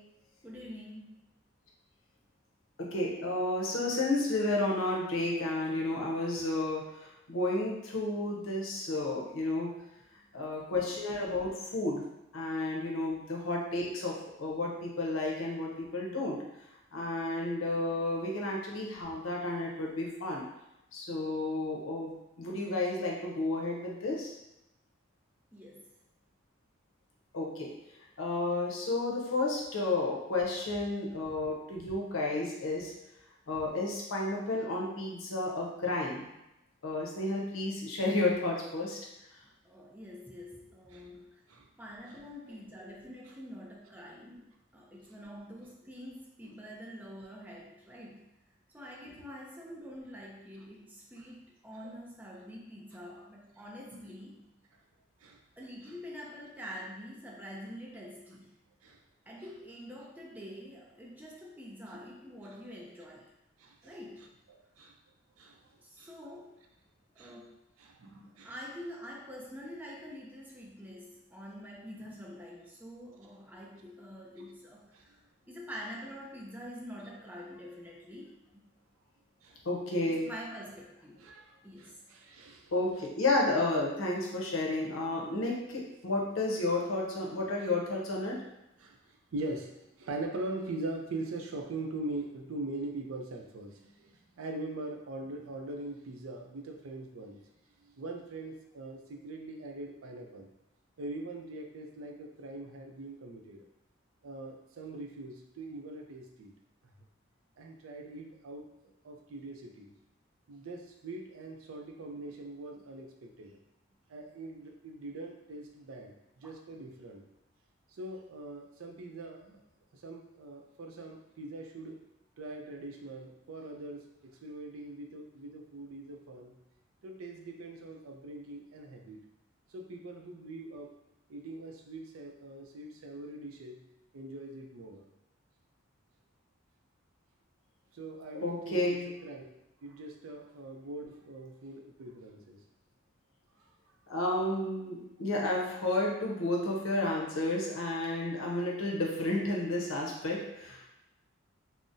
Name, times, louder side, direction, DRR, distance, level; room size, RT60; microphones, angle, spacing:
voice 1, 0.4-1.1 10.1-10.2 19.8-19.9 25.5-25.9 39.6-41.4 41.8-48.3 48.7-54.4 55.6-58.5 59.3-63.3 63.8-64.3 65.8-66.6 67.2-67.6 68.2-75.1 75.5-78.7 80.0-81.3 81.6-81.9 116.4-116.6, equal, 10° right, -2 dB, 0.4 m, -46 dB
voice 2, 2.8-9.7 10.3-12.0 12.3-16.4 16.9-20.4 20.9-24.3 27.3-27.7 28.2-32.9 33.5-36.3 36.8-39.0 79.6-80.3 82.7-88.4 138.3-139.1 144.1-150.8, left 2 dB, 80° left, -2 dB, 0.7 m, -32 dB
voice 3, 63.6-63.9 64.5-65.0 65.4-65.6 66.0-66.1 67.2-67.4 67.8-68.5 72.0-72.2 74.4-74.5 74.9-75.0 79.4-79.6 81.2-82.7 88.8-89.0 89.3-97.4 97.8-100.5 101.0-103.7 104.2-106.5 107.6-108.7 109.0-109.9 110.5-113.6 114.1-117.3 117.9-119.6 119.9-122.0 122.4-126.5 127.0-129.2 129.7-130.9 131.3-133.8 134.1-135.0 137.9-138.9 139.2-139.4 139.8-142.6, right 2 dB, 85° right, 3 dB, 0.5 m, -42 dB
3.8 x 2.0 x 2.5 m, 0.90 s
head